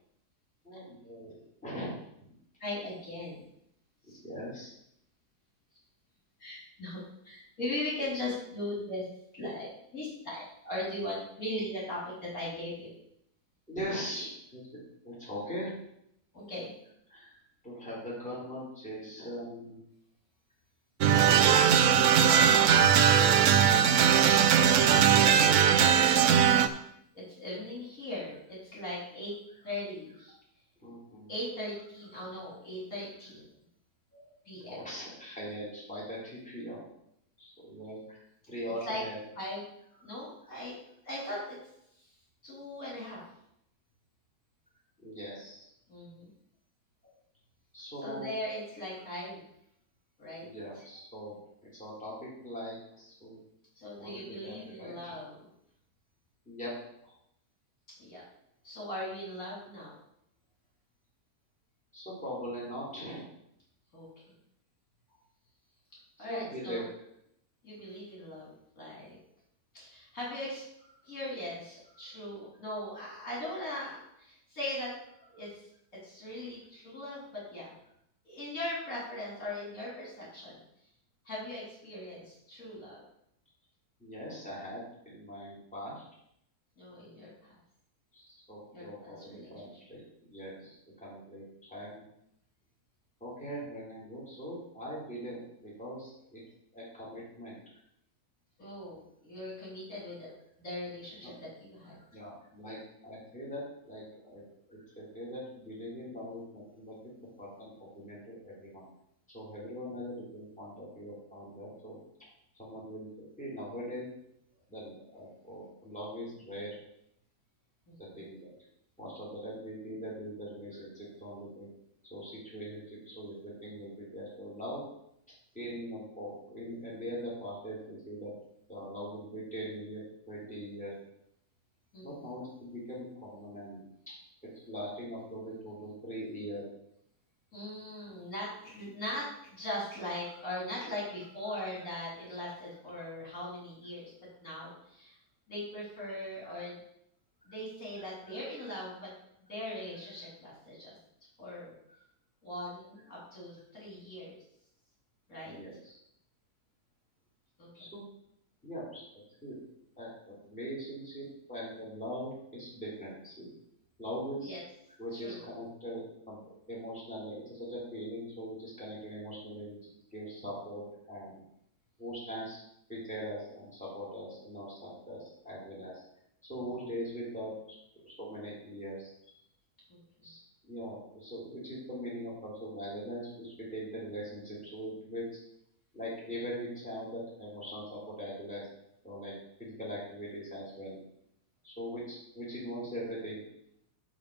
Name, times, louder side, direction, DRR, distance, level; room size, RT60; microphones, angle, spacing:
voice 1, 0.6-1.9 4.2-4.7 13.7-14.7 15.0-15.7 17.1-19.8 22.2-24.1 24.9-26.3 30.8-31.3 32.0-32.3 34.1-34.2 34.5-36.8 37.4-38.2 38.5-39.2 40.0-40.2 45.0-45.6 47.7-48.3 48.9-49.1 50.4-51.3 51.6-53.4 54.0-55.2 56.5-56.7 57.0-57.1 61.9-63.2 66.2-66.8 70.9-71.1 72.0-72.1 84.0-86.0 88.1-90.0 90.3-91.4 91.7-92.0 93.2-96.4 96.7-97.6 101.2-101.4 102.1-102.8 103.0-104.4 104.7-107.0 107.4-108.8 109.3-112.0 112.6-113.1 113.4-114.1 114.7-116.7 118.0-118.5 119.0-121.7 122.1-124.8 125.5-128.3 128.7-130.9 132.0-133.8 134.7-136.6 140.2-140.3 141.4-141.5 143.3-143.4 146.5-146.6 148.0-148.4 151.9-152.0 155.5-155.9 157.7-158.0 158.6-159.0 159.4-159.6 160.0-163.5 164.0-164.6 164.9-171.3 172.0-172.6 172.9-176.0 176.5-177.5 178.0-179.1 180.2-180.4 180.7-185.3 185.9-188.6 189.0-189.3 189.6-191.0 191.6-193.4, equal, 5° left, -7 dB, 3.5 m, -41 dB
voice 2, 2.6-3.5 4.1-4.2 6.4-9.1 9.3-12.9 16.3-16.8 21.2-21.3 27.1-29.3 29.6-30.3 31.3-33.5 34.5-34.8 38.6-39.0 39.4-39.6 40.0-40.8 41.0-41.6 42.0-42.1 42.4-43.2 45.9-46.3 48.0-49.4 50.2-50.5 53.8-55.5 58.0-58.2 58.6-59.9 63.9-64.1 66.2-66.8 67.6-69.2 69.7-70.6 71.0-74.9 75.3-75.7 76.0-77.7 78.2-80.6 81.3-83.0 86.8-87.5 88.7-89.6 98.6-100.3 100.6-102.0 117.9-118.2 131.9-132.3 137.5-144.1 144.4-145.2 145.5-146.8 147.5-149.1 149.5-151.0 151.4-151.7 152.4-154.4 155.3-155.6 157.6-157.9 164.5-164.6 165.1-165.5 179.9-180.0, left 1 dB, 55° left, -6 dB, 3.9 m, -39 dB
sound 1, 21.0-26.7, right 8 dB, 65° right, 0.8 m, -21 dB
8.5 x 4.5 x 6.9 m, 0.76 s
omnidirectional pair, 1.7 m